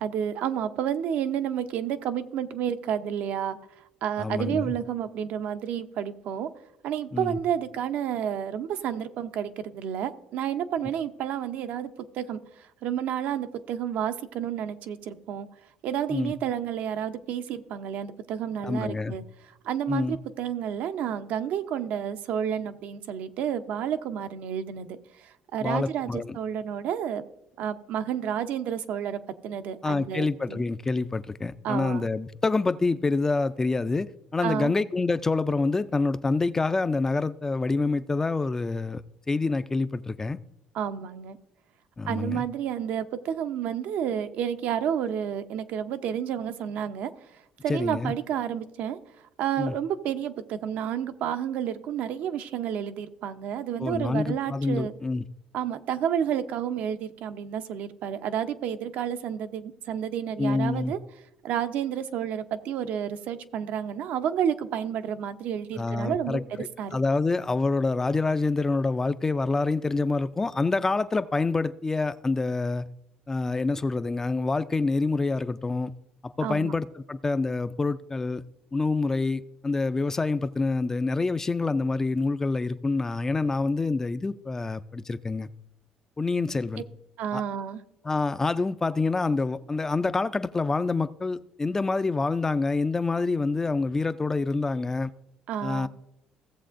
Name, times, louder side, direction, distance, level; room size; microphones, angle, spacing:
voice 1, 0.0-3.6 4.0-6.5 6.8-15.5 15.8-19.2 19.6-27.2 27.6-30.6 31.6-32.1 34.4-34.7 40.7-41.4 42.1-47.1 47.6-49.0 49.4-54.9 55.5-61.0 61.4-66.4 66.8-67.0 76.4-76.7 87.2-87.8 95.5-95.9, right 9 dB, 65° right, 0.6 m, -30 dB
voice 2, 4.2-4.8 7.1-7.4 16.1-16.3 18.6-19.2 19.9-20.2 25.6-26.4 29.8-39.0 39.3-40.4 42.0-42.4 47.7-48.1 49.6-49.7 53.8-55.2 60.4-61.0 65.8-72.9 73.3-75.9 76.2-78.4 78.7-85.5 86.2-86.8 87.3-87.4 88.0-95.1 95.6-95.9, left 3 dB, 15° left, 0.3 m, -27 dB
16.5 x 7.4 x 2.5 m
cardioid pair, 125°, 3 cm